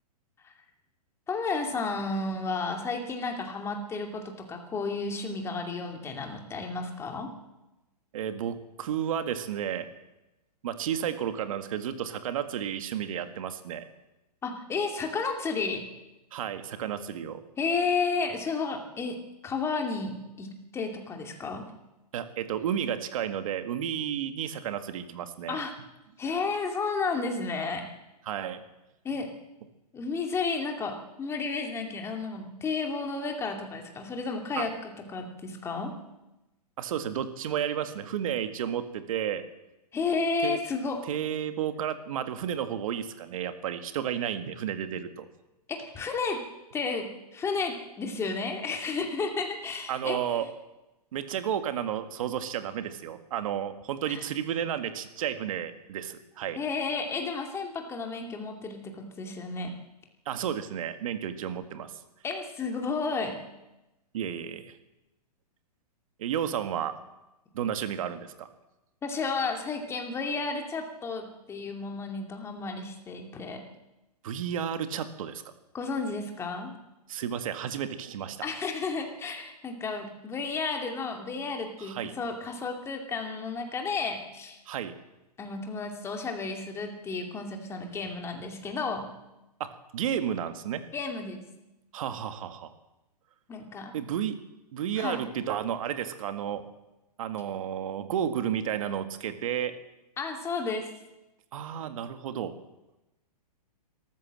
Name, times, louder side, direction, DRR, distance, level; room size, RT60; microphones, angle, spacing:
voice 1, 1.3-7.3 14.4-15.8 17.6-19.2 19.4-21.7 25.5-25.7 26.2-27.9 29.0-29.3 29.9-35.9 39.9-41.0 45.7-46.4 46.7-50.2 54.1-54.2 56.5-59.7 62.2-63.4 69.0-73.6 75.7-76.7 78.4-84.6 85.4-89.1 90.9-91.5 93.5-93.9 95.0-95.2 100.2-100.9, left 4 dB, 10° left, 3 dB, 2.5 m, -32 dB
voice 2, 8.1-9.9 10.6-13.9 16.3-17.4 22.1-25.6 28.3-28.6 34.6-34.7 36.8-39.4 40.4-40.6 41.1-45.3 49.9-50.5 51.1-56.6 60.3-61.9 64.1-64.8 66.2-67.0 67.5-68.5 74.2-75.4 77.1-78.5 81.8-82.1 84.7-84.9 89.6-90.8 91.9-92.7 93.9-94.4 94.7-96.6 97.2-99.7 101.5-102.5, right 9 dB, 55° right, 9 dB, 1.8 m, -32 dB
24.0 x 14.0 x 7.6 m, 0.99 s
hypercardioid pair, 150°, 21 cm